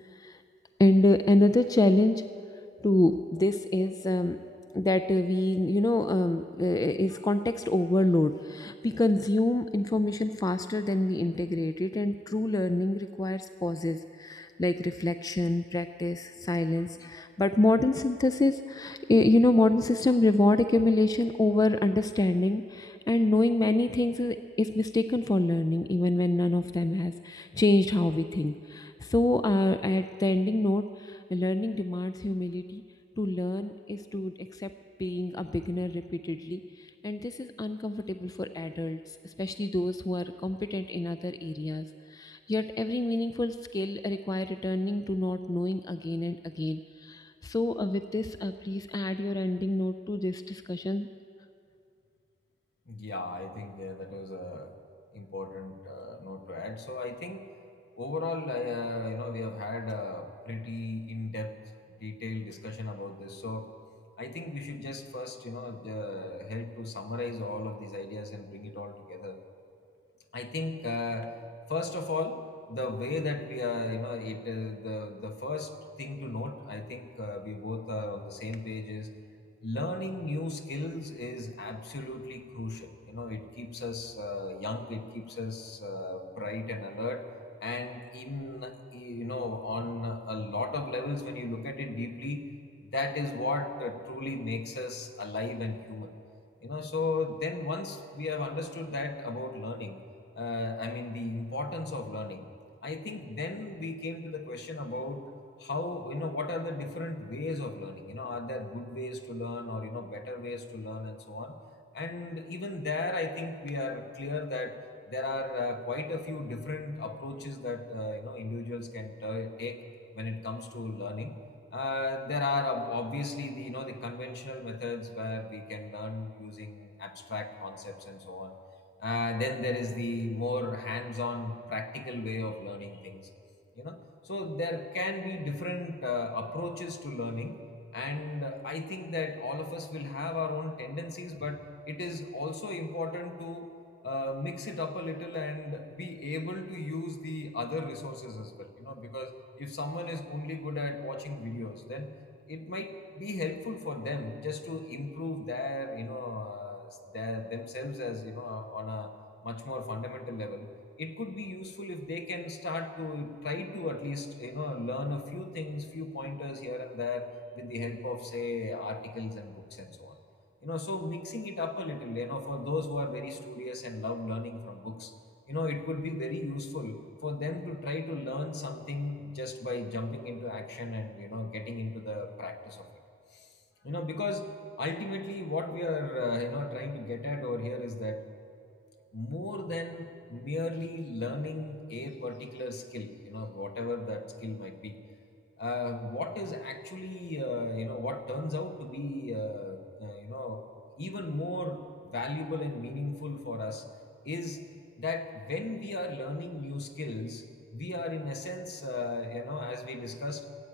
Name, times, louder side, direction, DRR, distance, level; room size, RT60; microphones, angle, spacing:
voice 1, 0.8-2.2 2.8-32.8 33.2-34.7 35.0-51.1, left 2 dB, 20° left, 10 dB, 0.3 m, -27 dB
voice 2, 52.9-54.8 55.1-57.5 58.0-61.6 62.0-63.7 64.2-69.4 70.3-71.3 71.7-72.4 72.7-75.7 76.0-79.1 79.6-87.3 87.6-92.4 92.8-96.1 96.6-100.0 100.4-102.4 102.8-105.2 105.6-111.5 111.9-114.8 115.1-119.8 120.1-121.3 121.7-128.5 129.0-133.3 133.8-134.0 134.2-137.6 137.9-143.7 144.0-152.1 152.5-159.1 159.4-160.7 161.0-167.3 167.5-170.2 170.6-175.1 175.5-177.0 177.2-182.9 183.8-184.5 184.8-188.2 189.1-194.9 195.6-200.6 201.0-203.8 204.2-204.6 205.0-207.4 207.7-210.5, left 2 dB, 65° left, 7 dB, 1.0 m, -35 dB
16.0 x 8.3 x 8.8 m, 2.4 s
head